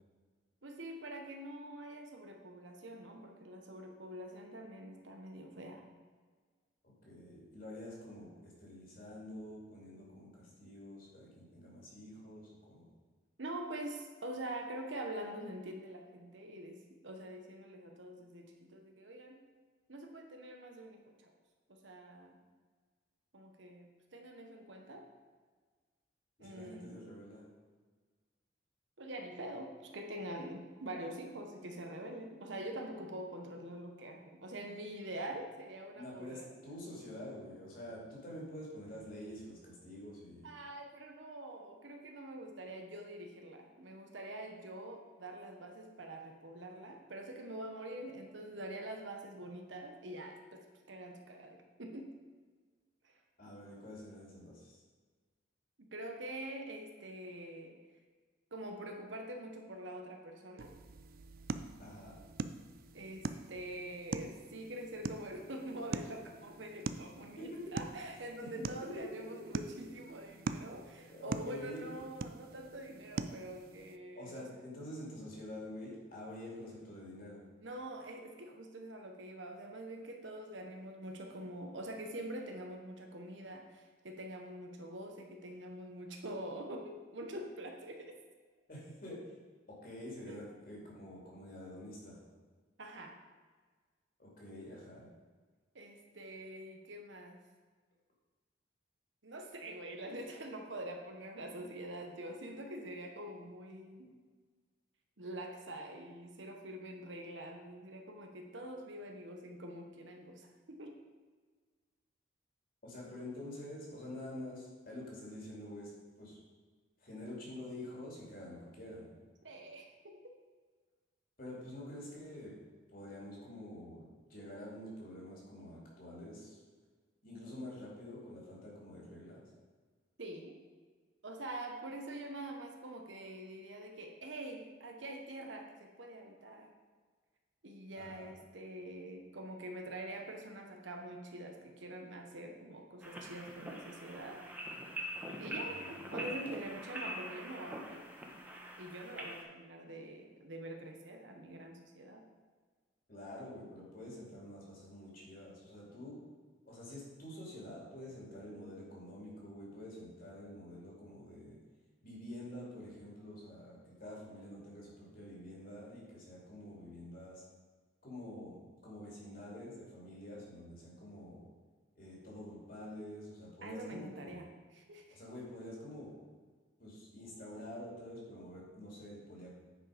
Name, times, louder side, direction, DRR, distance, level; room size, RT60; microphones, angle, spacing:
voice 1, 0.6-5.8 13.4-16.8 17.0-19.4 19.9-21.3 21.7-22.4 23.3-25.0 26.4-27.0 29.0-36.5 40.4-50.6 50.9-52.1 53.0-53.2 55.8-57.8 58.5-60.7 62.9-74.4 77.6-88.2 90.3-90.4 92.8-93.2 95.7-97.4 99.2-104.2 105.2-111.0 119.4-120.4 130.2-130.6 131.2-136.7 137.6-144.4 144.8-144.9 145.4-148.1 148.8-152.2 173.6-175.2, right 1 dB, 75° right, 3 dB, 1.1 m, -45 dB
voice 2, 6.8-12.9 26.4-27.5 35.9-40.5 53.4-54.8 61.8-62.2 67.4-67.6 68.9-69.0 71.1-71.9 74.1-77.4 88.7-89.2 89.7-92.2 94.2-95.1 112.8-115.9 116.2-116.4 117.0-119.2 121.4-122.5 122.9-126.6 127.2-129.4 138.0-138.3 145.6-146.0 153.1-156.2 156.6-161.6 162.0-167.4 168.0-171.5 171.9-174.5 175.1-176.1 176.8-179.5, left 1 dB, 50° left, -4 dB, 2.8 m, -48 dB
sound 1, 60.6-74.0, right 4 dB, 50° right, 0.4 m, -44 dB
sound 2, 143.0-149.4, equal, 10° right, 1.1 m, -44 dB
9.4 x 5.0 x 5.1 m, 1.4 s
head